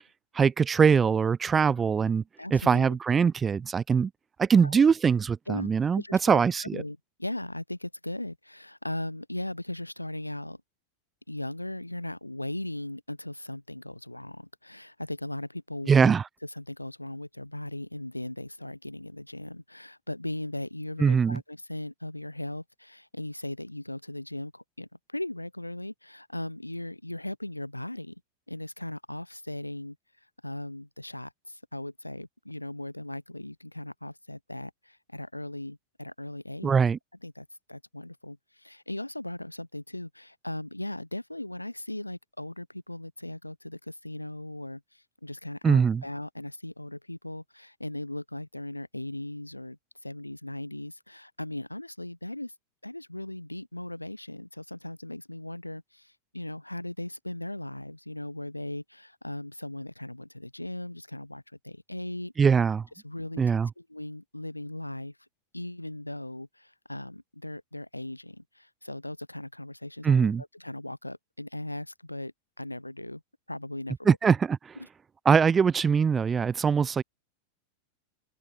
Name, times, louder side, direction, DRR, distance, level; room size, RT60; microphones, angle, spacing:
voice 1, 0.3-2.2 2.5-4.1 4.4-6.8 15.9-16.2 21.0-21.4 36.6-37.0 45.6-46.0 62.4-62.9 63.4-63.7 70.0-70.4 74.1-74.8 75.3-77.0, right 6 dB, 20° right, 0.5 m, -22 dB
voice 2, 2.4-3.0 4.6-4.8 5.5-10.6 11.3-16.1 16.4-28.2 28.5-30.0 30.4-36.8 37.2-52.5 52.8-62.3 63.0-65.1 65.5-73.2 73.5-74.1, left 1 dB, 85° left, 4.4 m, -38 dB
open air
figure-of-eight pair, 90°, 0 cm